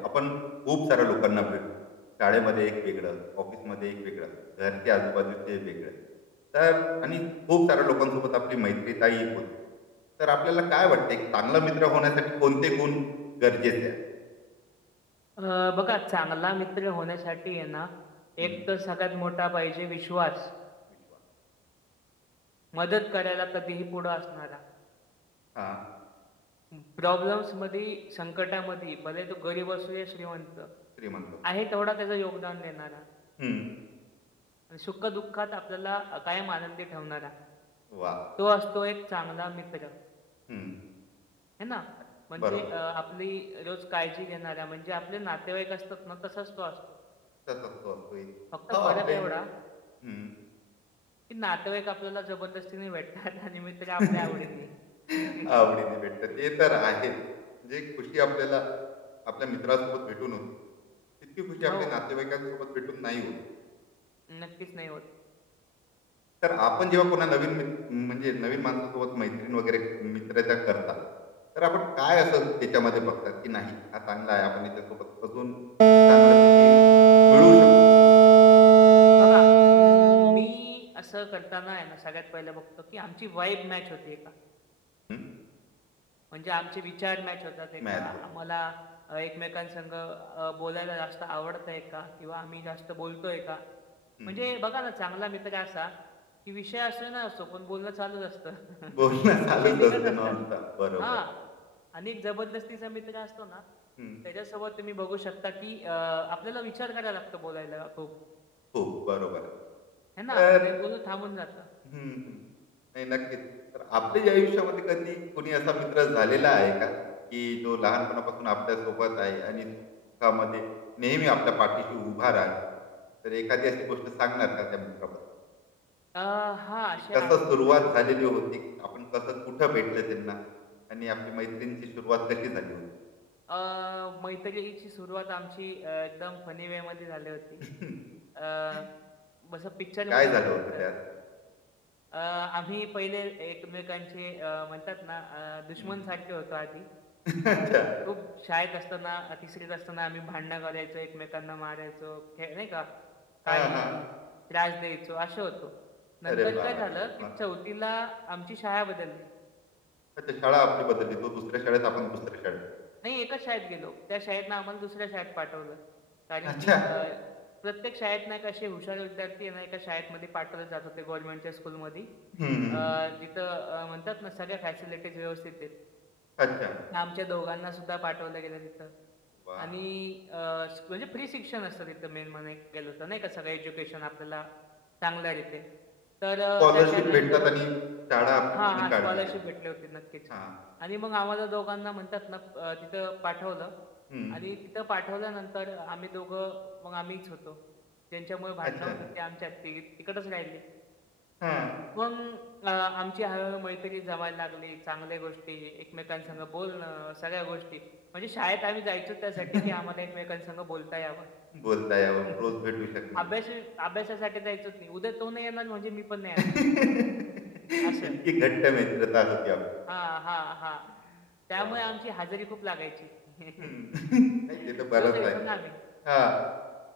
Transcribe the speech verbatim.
आपण खूप साऱ्या लोकांना भेटतो. शाळेमध्ये एक वेगळं, ऑफिसमध्ये एक वेगळं, घरच्या आजूबाजूचे वेगळं. तर आणि खूप साऱ्या लोकांसोबत आपली मैत्रीताही होते. तर आपल्याला काय वाटतं, एक चांगला मित्र होण्यासाठी कोणते गुण गरजेचे आहे? अ, बघा चांगला मित्र होण्यासाठी आहे ना, हं, एक तर सगळ्यात मोठा पाहिजे विश्वास. विश्वास. मदत करायला कधीही पुढं असणारा. हां, प्रॉब्लेम्समध्ये, संकटामध्ये भले तो गरीब असो या श्रीमंत, श्रीमंत. आहे तेवढा त्याचं योगदान देणारा हं, आणि सुख-दुःखात आपल्याला अ, कायम आनंदी ठेवणारा. वाह! तो असतो एक चांगला मित्र, हं, है ना? म्हणजे अ, बरोबर. आपली रोज काळजी घेणारा म्हणजे आपले नातेवाईक असतात ना, तसाच तो असतो. तसंच तो असतो एक. फक्त हो, फरक आपले एवढा हं. की नातेवाईक आपल्याला जबरदस्तीने भेटतात आणि मित्र आपल्या आवडीने. आवडीने भेटतं. ते तर आहेच. जे खुशी आपल्याला आपल्या मित्रासोबत भेटून होते, तितकी खुशी हो, आपल्या नातेवाईकांसोबत भेटून नाही होत. नक्कीच नाही होत. तर आपण जेव्हा कोणा नवीन मित म्हणजे नवीन माणसासोबत मैत्रीण वगैरे मित्रता करता, तर आपण काय असं त्याच्यामध्ये बघतात, की नाही हा चांगला आहे, आपण याच्यासोबत अजून चांगल्यापैकी मिळवू शकतो? बघा अं, मी असं करताना आहे ना, सगळ्यात पहिलं बघतो की आमची वाइब मॅच होते का? हं, म्हणजे आमचे विचार मॅच होतात आहे का? मॅच होते. आम्हाला अ, एकमेकांसंग अ, बोलायला जास्त आवडतंय का? किंवा आम्ही जास्त बोलतोय का? हं. म्हणजे बघा ना, चांगला मित्र असा की विषय असो ना असो, पण बोलणं चालूच असतं. बोलणं विषय चालूच निघत असते असतात. नॉनस्टॉप. बरोबर. हां. आणि एक जबरदस्तीचा मित्र असतो ना, हं. त्याच्यासोबत तुम्ही बघू शकता की अ, आपल्याला विचार करायला लागतो बोलायला खूप. हो, बरोबर आहे. है ना? तर नाही बोलणं थांबून जातं. हं, हं. नाही, नक्कीच. तर आपल्या आयुष्यामध्ये कधी कोणी असा मित्र झालेला आहे का, की जो लहानपणापासून आपल्यासोबत आहे आणि सुखामध्ये नेहमी आपल्या पाठीशी उभा राहील? तर एखादी अशी गोष्ट सांगणार का त्या मित्राबद्दल? अ, हां, की असे कसं आहेत सुरुवात म्हणजे झालेली होती? आपण कसं कुठं भेटले त्यांना? आणि आपली मैत्रीणची सुरुवात कशी झाली होती? अ, मैत्रीची सुरुवात आमची अ, एकदम फनी वेमध्ये झाली होती. अ, जसं काय पिक्चरमध्ये झालं होतं होतं तसं. त्यात? अ, आम्ही पहिले एकमेकांचे अ, म्हणतात ना अ, हं. दुश्मनसारखे होतो आधी. अ, अच्छा. खूप शाळेत असताना अ, तिसरीत असताना आम्ही भांडणं करायचो, एकमेकांना मारायचो, खे नाही का, हां, हां. काही त्रास द्यायचो, असं होतो. अरे नंतर काय बाबारे! झालं, की मग? चौथीला आमची शाळा बदलली. अच्छा, शाळा आपली बदलली. तो दुसऱ्या शाळेत, आपण दुसऱ्या शाळेत. नाही, एकाच शाळेत गेलो. त्या शाळेतनं आम्हाला दुसऱ्या शाळेत पाठवलं. कारण की अच्छा. अ, प्रत्येक शाळेतनं एक असे हुशार विद्यार्थी आहे ना, एका शाळेमध्ये पाठवले जात होते गव्हर्नमेंटच्या स्कूलमध्ये. हं, अ, हं. जिथं अ, म्हणतात ना सगळ्या फॅसिलिटीज व्यवस्थित आहेत. अच्छा. आमच्या दोघांना सुद्धा पाठवलं गेलं तिथं. वाह! आणि अ, स म्हणजे फ्री शिक्षण असतं तिथं मेन म्हणायला गेलं तर नाही का, सगळं एज्युकेशन आपल्याला चांगल्या रीते. तर अ, त्या स्कॉलरशिप भेटतात शाळेमध्ये आणि शाळा आपली हां, पूर्ण हां. काळजी स्कॉलरशिप घेते. भेटले होते नक्कीच. हां. आणि मग आम्हाला दोघांना म्हणतात ना अ, तिथं पाठवलं हं. आणि तिथं पाठवल्यानंतर आम्ही दोघं मग आम्हीच होतो. ज्यांच्यामुळे भांडणं अच्छा. होत होती आमच्यात ती तिकडच राहिले. हां. मग अ, आमची हळू मैत्री जमायला लागली. चांगल्या गोष्टी, एकमेकांसंग बोलणं, सगळ्या गोष्टी. म्हणजे शाळेत आम्ही जायचो त्यासाठी की आम्हाला एकमेकांसंग बोलता यावं. बोलता यावं, रोज भेटू शकणार. अभ्यास अभ्यासासाठी जायचोच नाही. उद्या तो नाही येणार म्हणजे मी पण नाही येणार. असं. इतकी घट्ट मित्रता होती आपली. हां, हां, हां. त्यामुळे वाह! आमची हजेरी खूप लागायची. हं. नाही, ते तर रोज बरंच आहे. यायचो ना आम्ही. हां.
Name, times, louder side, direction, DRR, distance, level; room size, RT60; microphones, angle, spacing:
voice 1, 0.6-1.6 2.2-3.1 3.6-4.3 4.6-5.9 6.5-7.2 7.5-9.3 10.2-12.1 12.4-13.1 13.4-13.9 25.5-25.8 31.0-31.2 33.4-33.7 37.9-38.1 40.5-40.8 42.4-42.6 47.5-47.6 47.8-48.3 48.7-49.2 50.0-50.3 54.0-54.3 55.1-56.1 56.4-57.1 57.7-58.6 59.4-60.4 61.4-62.5 62.9-63.3 66.4-70.9 71.5-73.0 73.4-73.7 74.1-74.7 75.2-75.5 76.1-76.8 77.3-77.7 85.1-85.2 87.8-88.0 94.2-94.4 99.0-101.0 104.0-104.2 108.7-109.4 110.3-110.6 111.9-112.4 112.9-113.2 113.9-116.9 117.3-119.6 120.2-120.6 121.0-122.5 123.2-124.9 127.1-128.4 128.8-129.2 129.6-130.4 130.9-131.7 132.0-132.8 137.6-137.9 140.1-140.9 145.8-145.9 147.3-147.9 153.5-153.9 156.3-156.7 157.2-157.3 160.4-162.1 162.4-162.6 166.4-166.8 172.3-172.8 176.4-176.7 179.5-179.7 186.6-187.7 188.1-188.4 188.9-189.0 190.3-190.5 194.1-194.4 198.8-198.9 201.4-201.7 209.5-209.6 211.6-213.2 216.4-217.0 217.7-217.9 218.2-219.6 221.6-221.7 223.6-225.3 226.1-226.3, left 7 dB, 85° left, 5 dB, 1.7 m, -26 dB
voice 2, 15.4-17.9 18.4-20.5 22.7-24.6 26.7-30.7 31.4-33.0 34.7-37.3 38.4-39.9 41.6-41.8 42.3-46.7 48.7-49.5 51.3-54.7 55.2-55.5 56.3-56.4 61.6-62.0 64.3-65.0 79.2-82.6 82.9-84.2 86.3-88.7 89.1-93.6 94.3-95.9 96.5-98.9 99.6-100.3 101.0-101.3 101.9-103.6 104.2-108.1 110.2-111.7 126.1-127.9 133.5-137.6 138.3-138.9 139.4-140.4 140.7-140.8 142.1-146.8 148.0-152.9 153.5-154.1 154.5-155.7 156.2-157.1 157.4-159.3 163.0-165.8 166.3-167.2 167.6-172.1 172.7-175.7 176.9-178.9 179.6-184.5 185.0-185.6 186.2-187.5 188.5-190.0 190.8-193.7 194.3-197.6 198.1-200.6 201.9-207.8 208.1-211.3 212.2-212.3 212.8-216.4 217.8-218.1 219.9-220.8 221.5-222.9 223.4-223.7 224.6-225.7, left 2 dB, 15° left, 6 dB, 1.3 m, -34 dB
Wind instrument woodwind instrument, 75.8-80.5, right 8 dB, 40° right, 0.4 m, -13 dB
15.5 x 8.6 x 7.3 m, 1.4 s
cardioid pair, 110°, 20 cm